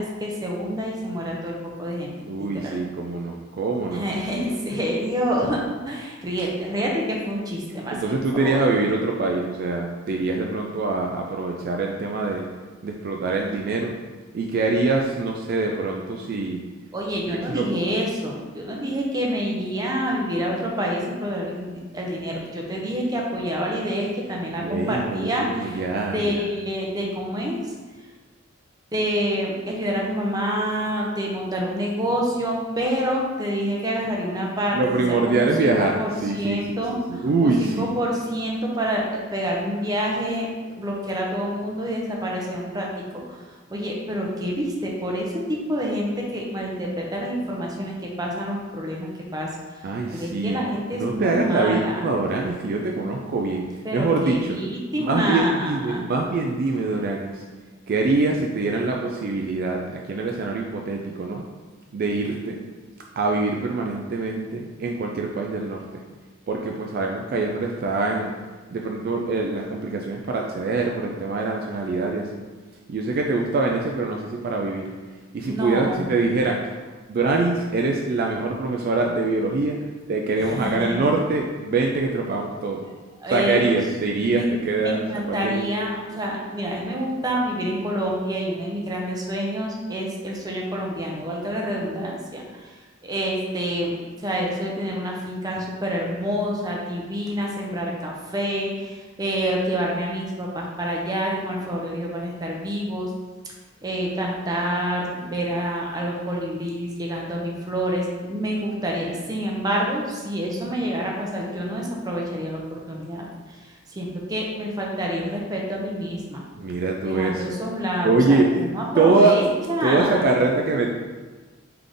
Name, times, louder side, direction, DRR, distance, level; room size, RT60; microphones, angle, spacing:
voice 1, 0.0-2.8 3.9-8.6 16.9-25.8 26.1-27.7 28.9-40.5 40.8-42.9 43.3-49.5 49.8-52.1 53.8-56.1 75.5-76.3 80.4-81.0 83.2-83.8 84.3-92.7 93.0-103.1 103.8-116.4 117.0-119.4 119.7-120.3, equal, 20° right, -2 dB, 0.7 m, -27 dB
voice 2, 2.3-4.0 6.4-6.5 7.9-12.5 12.8-13.9 14.3-16.6 17.3-17.7 24.6-26.5 34.7-36.8 37.1-37.9 49.8-50.6 50.9-53.6 53.9-54.6 55.1-57.4 57.9-61.4 61.9-62.6 63.2-66.0 66.5-68.3 68.7-72.4 72.9-74.9 75.3-76.6 77.1-79.8 80.1-82.8 83.3-85.7 116.6-117.6 118.0-119.3 119.8-120.9, right 3 dB, 50° right, 1 dB, 0.3 m, -24 dB
3.8 x 3.3 x 3.7 m, 1.3 s
head